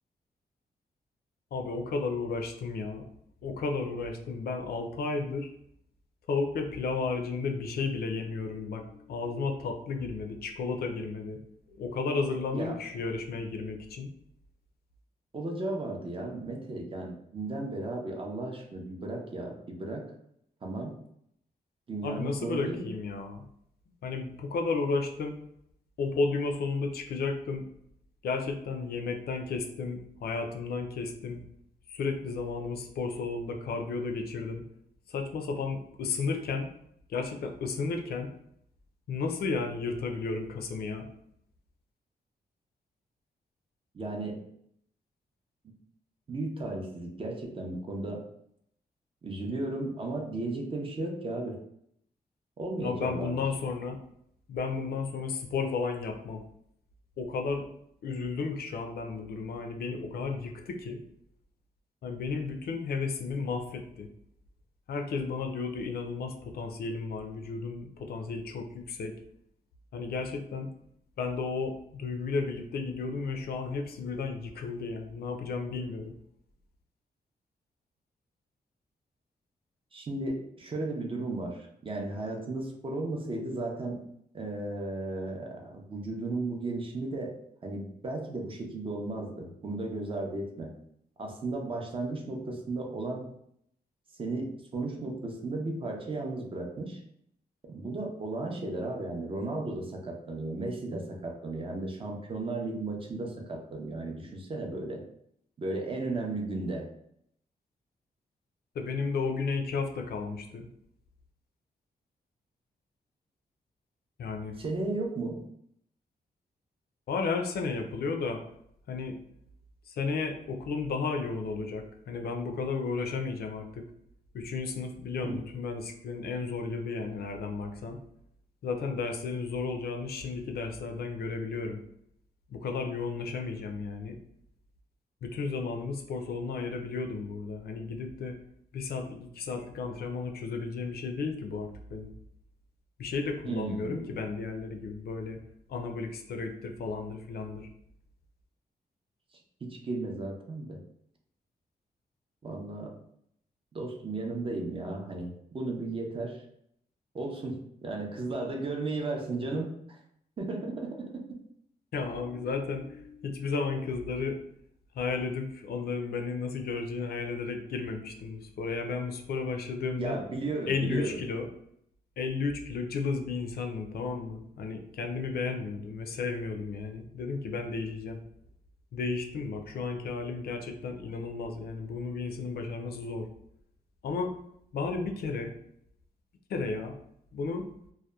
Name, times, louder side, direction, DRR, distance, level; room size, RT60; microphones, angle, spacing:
voice 1, 1.5-3.1 3.4-5.5 6.3-11.4 11.8-14.1 22.0-23.4 24.0-25.4 26.0-27.7 28.2-31.4 31.9-34.6 35.1-36.7 37.1-38.3 39.1-41.1 52.8-54.0 54.5-56.4 57.2-57.7 58.0-61.0 62.0-64.1 64.9-69.2 69.9-70.7 71.2-76.1 108.8-110.7 114.2-114.6 117.1-118.4 118.9-119.2 119.9-123.9 124.3-128.0 128.6-131.8 132.5-134.2 135.2-138.4 138.7-142.1 143.0-145.4 145.7-147.7 161.9-164.4 164.9-170.2 170.7-171.5 172.2-178.2 178.9-183.3 184.0-184.3 184.7-185.5 186.5-187.0 187.3-187.7, left 4 dB, 75° left, 5 dB, 0.4 m, -33 dB
voice 2, 15.3-20.1 20.6-21.0 21.9-22.8 43.9-44.4 46.3-48.2 49.2-51.6 52.6-53.4 79.9-84.0 84.3-87.3 87.6-90.7 91.2-93.3 94.1-97.0 97.7-105.0 105.6-106.9 114.6-115.4 125.2-125.4 143.4-144.1 149.6-150.8 152.4-152.9 153.7-156.4 157.1-160.0 160.4-161.1 170.0-171.2, right 2 dB, 35° right, 1 dB, 0.5 m, -35 dB
2.7 x 2.1 x 2.2 m, 0.71 s
wide cardioid pair, 125°, 16 cm